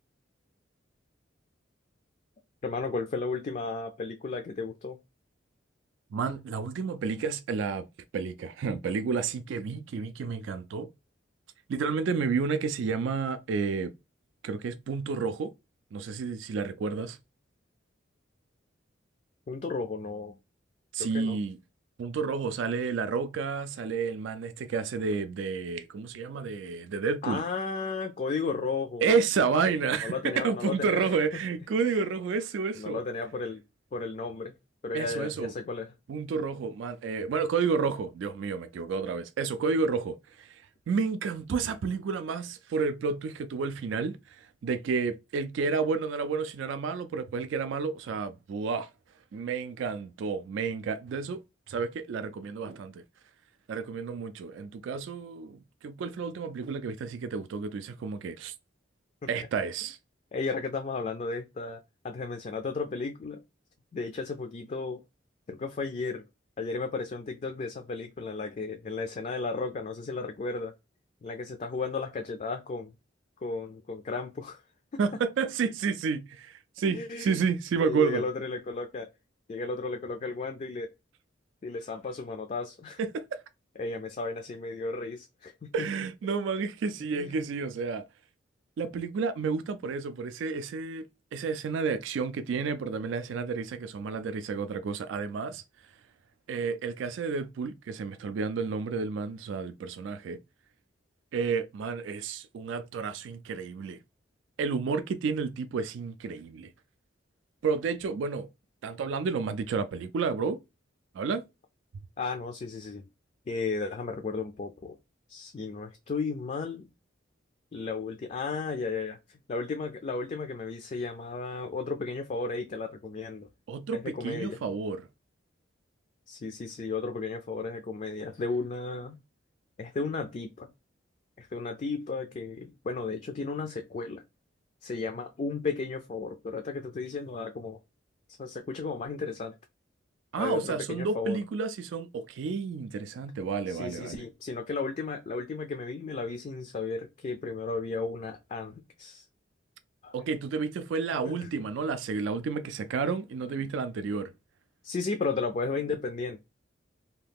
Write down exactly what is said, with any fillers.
Hermano, ¿cuál fue la última película que te gustó? Man, la última película, la pelica, película sí que vi, que vi que me encantó. Literalmente me vi una que se llama, eh, creo que es Punto Rojo. No sé si, si la recuerdas. Punto Rojo, no, creo que no. Sí, Punto Rojo, sale La Roca, sale el man este que hace de, de ¿cómo se llama? De, de Deadpool. Ah, Código Rojo. Esa vaina. No lo tenía, no lo Punto tenía, Rojo, eh. Código Rojo, eso, no lo eso. tenía por el, por el nombre, pero ya, Eso, ya, ya eso. sé cuál es. Punto Rojo, man. Eh, bueno, Código Rojo. Dios mío, me equivoqué otra vez. Eso, Código Rojo. Me encantó esa película más por el plot twist que tuvo al final, de que el que era bueno no era bueno, sino era malo, pero después el que era malo, o sea, ¡buah! Me encantó, me encantó. De eso, ¿sabes qué? La recomiendo bastante. La recomiendo mucho. En tu caso, ¿qué- ¿cuál fue la última película que viste así que te gustó, que tú dices como que esta es? Ey, ahora que estamos hablando de esta, antes de mencionarte otra película, de hecho hace poquito, creo que fue ayer, ayer me apareció un TikTok de esa película en la que, en la escena de La Roca, no sé si la recuerda, en la que se está jugando las cachetadas con, con, con Crampo. Sí, sí, sí. Sí, sí, sí, sí, me Y llega el acuerdo. otro y le coloca, llega el otro, le coloca el guante y le, y le zampa su manotazo. Ella me saben así me dio risa. No, man, es que sí, es que sí, o sea. La película me gusta por eso, por ese, ese, esa escena de acción que tiene, pero también las escenas de risa que son más las de risa que otra cosa. Además, eh, el que hace de Deadpool, que se me está olvidando el nombre del man, o sea, del personaje, eh, man, es un actorazo increíble. El humor que tiene el tipo es increíble. Pero de hecho, bueno, tanto hablando y no me has dicho la película, bro. ¿Habla? Ah, no, sí, sí, sí, sí. Eh, déjame recuerdo un poco. Si no estoy mal. La última, ah, ya, ya, ya. La última, la última que me vi se llamaba Otro Pequeño Favor, ahí te la recomiendo. Otro Es de pequeño comedia. favor. Sí, sí, sí, Otro Pequeño Favor es de comedia. Es de una, es de una tipa. Es de una tipa que, bueno, de hecho tiene una secuela. Se llama Un Pequeño Favor, pero esta que te estoy diciendo da como, o sea, se escucha como más interesante. La Ah, de o Otro sea, son Pequeño dos Favor. películas y son, ok, interesante, vale, Sí, vale, sí, vale. sí. Sino que la última, la última que me vi, me la vi sin saber que primero había una antes. Ok, tú te viste fue la última, ¿no? La, se- la última que sacaron y no te viste la anterior. Sí, sí, pero te la puedes ver independiente.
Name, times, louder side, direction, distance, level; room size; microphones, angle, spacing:
voice 1, 2.6-5.0 19.5-20.4 21.0-21.4 27.2-29.1 30.0-31.1 31.8-32.0 32.8-33.6 33.9-34.5 34.8-35.9 60.3-63.4 63.9-65.0 65.5-66.2 66.6-70.7 71.2-72.9 73.4-74.6 74.9-75.0 76.9-77.4 77.8-79.1 79.5-80.9 81.6-83.0 83.8-85.9 87.1-87.4 112.2-113.0 113.5-115.0 115.3-116.9 117.7-123.5 123.9-124.6 126.3-129.2 129.8-130.7 131.4-134.2 134.8-137.8 138.4-139.5 140.4-141.4 143.7-149.3 150.0-150.1 151.4-151.5 153.4-153.5 154.8-156.4, left 4 dB, 35° left, 0.3 m, -34 dB
voice 2, 6.1-7.8 8.1-10.9 11.7-13.9 14.4-15.5 15.9-17.2 20.9-21.6 22.0-27.4 29.0-33.0 34.9-35.5 36.1-48.9 49.3-51.4 51.7-53.0 53.7-58.5 59.3-60.0 75.0-78.2 83.0-83.4 85.7-88.0 88.8-91.1 91.3-95.6 96.5-100.4 101.3-104.0 104.6-106.7 107.6-108.5 108.8-110.6 111.1-111.4 123.7-125.0 140.3-144.2 150.1-154.3, right 5 dB, 75° right, 0.3 m, -31 dB
2.8 x 2.3 x 3.4 m
head